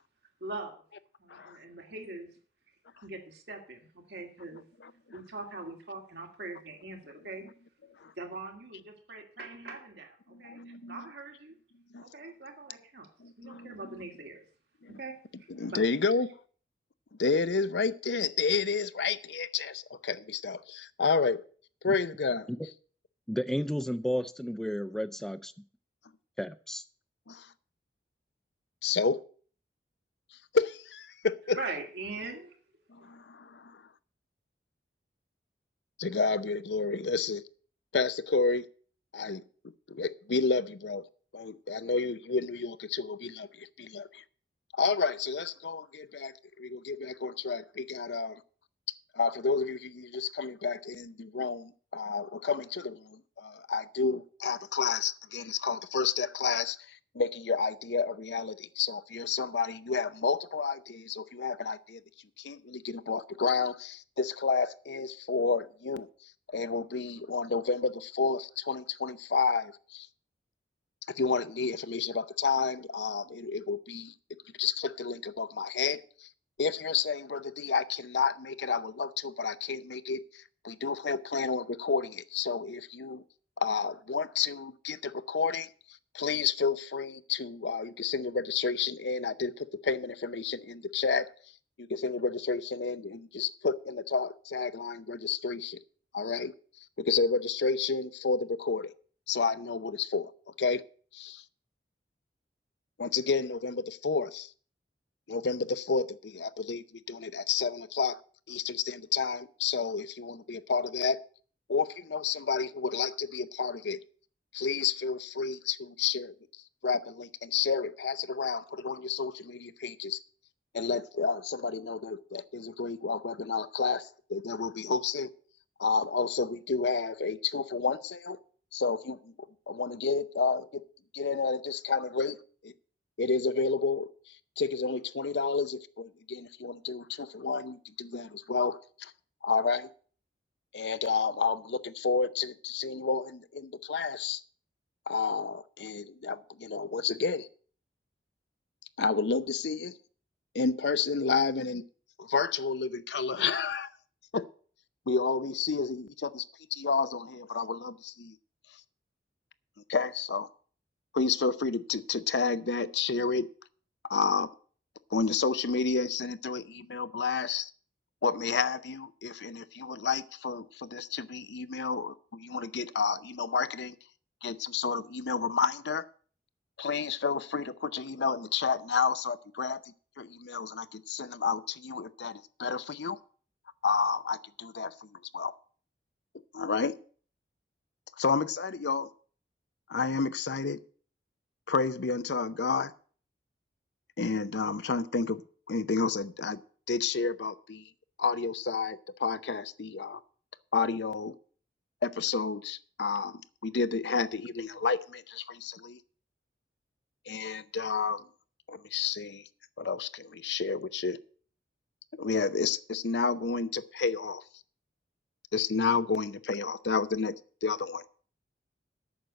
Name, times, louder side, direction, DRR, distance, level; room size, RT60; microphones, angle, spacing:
voice 1, 0.4-0.8 1.2-2.3 3.0-4.6 5.1-7.5 8.2-11.6 12.0-13.1 13.4-14.4 15.0-16.2 31.4-32.6 33.0-33.1, right 2 dB, 75° right, 2 dB, 2.4 m, -42 dB
voice 2, 10.3-11.0 11.9-12.0 13.2-13.8 14.9-15.0 15.5-16.3 17.2-21.4 21.8-22.5 27.3-27.5 28.8-29.2 30.5-31.6 32.9-33.8 36.0-37.4 37.9-38.7 39.1-39.4 39.9-41.1 41.3-44.2 44.8-48.4 49.1-56.8 57.1-62.0 62.4-66.1 66.5-70.1 71.1-74.1 74.6-76.3 76.6-83.2 83.6-85.7 86.1-91.3 91.8-95.8 96.1-96.5 97.0-98.9 99.3-100.3 100.6-100.8 101.1-101.4 103.0-104.5 105.3-108.2 108.5-111.2 111.7-114.0 114.5-116.3 116.8-120.2 120.7-125.3 125.8-128.4 128.7-129.3 129.7-130.8 131.1-132.4 132.6-132.7 133.2-134.1 134.6-139.1 139.4-139.9 140.7-144.4 145.1-147.5 149.0-150.0 150.5-151.8 152.2-153.9 154.3-154.4 155.1-156.4 156.7-158.4 159.9-160.5 161.1-163.5 164.1-164.5 165.1-167.7 168.2-174.0 174.4-176.0 176.8-179.8 180.2-183.2 183.8-185.1 185.3-185.5 186.5-186.9 188.2-189.1 189.9-190.8 191.7-192.9 194.2-195.4 195.7-196.6 196.9-197.8 198.2-200.2 200.7-201.3 202.0-206.0 207.3-208.2 208.7-209.4 209.8-211.2 212.2-214.4 215.5-217.3 217.6-218.0, left 5 dB, 85° left, 15 dB, 0.6 m, -30 dB
voice 3, 23.3-25.5 26.4-26.8, equal, 5° left, 13 dB, 0.5 m, -32 dB
8.8 x 6.4 x 8.1 m, 0.43 s
head